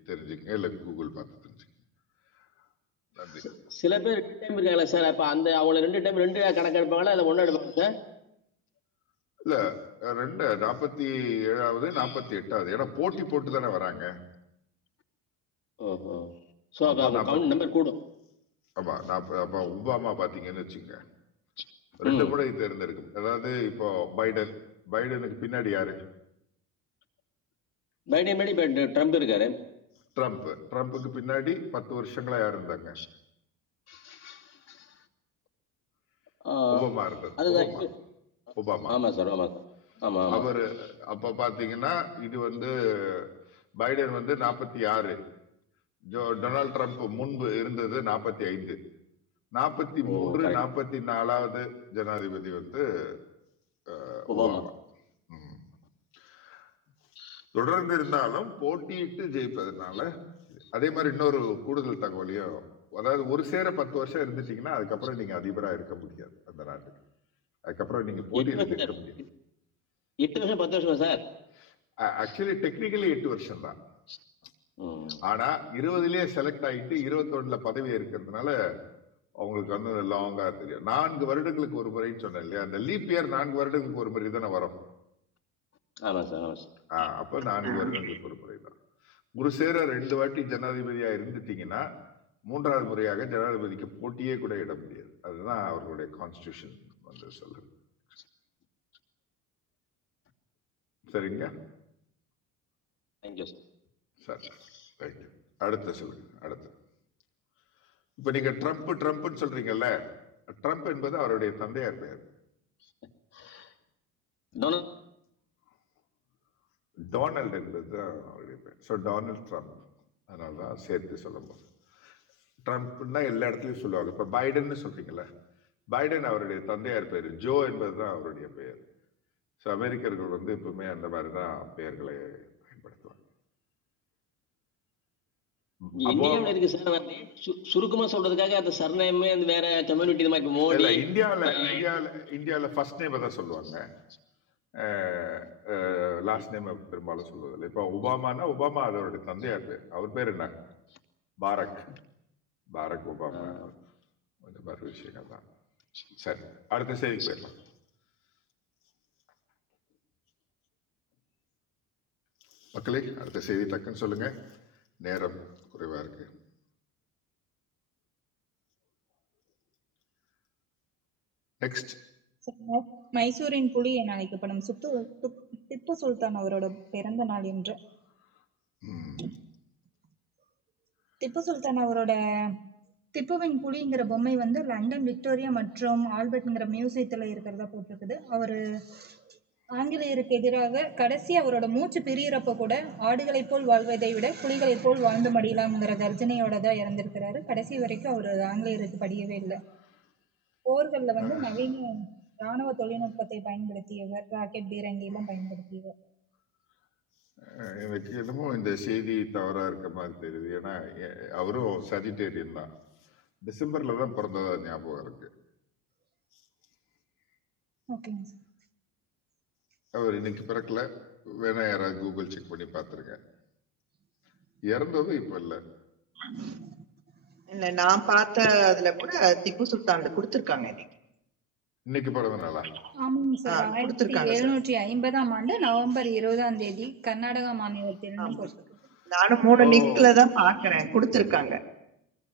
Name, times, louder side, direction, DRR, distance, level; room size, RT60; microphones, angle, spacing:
voice 1, 0.1-1.5 3.2-3.4 9.5-14.2 16.8-17.6 18.8-21.0 22.0-24.5 24.9-26.0 30.2-33.0 36.7-37.8 38.6-38.9 40.3-43.3 43.7-45.2 46.0-48.8 49.5-53.2 53.9-54.6 55.3-55.6 56.2-56.7 57.5-60.2 60.7-62.6 62.9-66.8 67.6-69.0 72.0-73.7 75.2-78.8 79.3-84.7 86.9-88.6 89.3-91.9 92.4-96.8 97.0-97.6 101.1-101.5 104.2-104.4 105.0-105.1 105.6-106.1 106.4-106.6 108.2-110.1 110.6-112.2 117.0-118.6 118.8-119.7 120.3-121.5 122.0-122.2 122.7-125.3 125.9-128.8 129.7-132.4 133.0-133.1 135.8-136.5 140.7-143.9 144.7-150.5 151.4-151.9 152.7-153.7 154.4-155.2 156.2-156.4 156.7-157.4 162.7-164.4 165.0-165.4 165.7-166.3 171.6-171.9 178.8-179.2 201.2-201.5 205.1-205.3 207.4-212.7 213.4-215.1 219.9-220.9 221.3-223.2 224.6-225.6 231.9-232.7 239.6-240.1 240.7-240.9, left 10 dB, 80° left, 2 dB, 3.3 m, -31 dB
voice 2, 3.2-8.0 11.9-12.2 15.8-16.3 16.7-17.9 22.0-22.3 28.1-29.6 33.0-33.1 33.9-34.4 34.7-34.8 36.4-36.8 37.4-37.9 38.9-39.5 40.0-40.4 50.0-50.6 54.3-54.6 57.2-57.4 68.3-68.9 70.2-71.2 74.1-74.2 74.8-75.2 86.0-86.6 103.2-103.5 113.4-113.7 114.5-114.8 135.9-141.0 141.4-141.8 153.3-153.7 155.9-156.0 157.2-157.3, left 7 dB, 50° left, 1 dB, 2.9 m, -26 dB
voice 3, 87.6-88.2 226.2-226.6 227.5-230.7 233.5-234.5 235.6-235.7 238.2-238.4 239.1-241.6, right 7 dB, 45° right, 4 dB, 2.8 m, -23 dB
voice 4, 173.1-175.4 175.7-177.8 179.2-179.3 181.2-182.6 183.1-189.2 189.7-199.6 200.6-202.1 202.4-205.9 217.9-218.3 226.3-226.7 227.6-227.7 232.9-238.5, right 5 dB, 30° right, 9 dB, 1.6 m, -28 dB
24.0 x 21.0 x 9.5 m, 0.79 s
supercardioid pair, 90°, 32 cm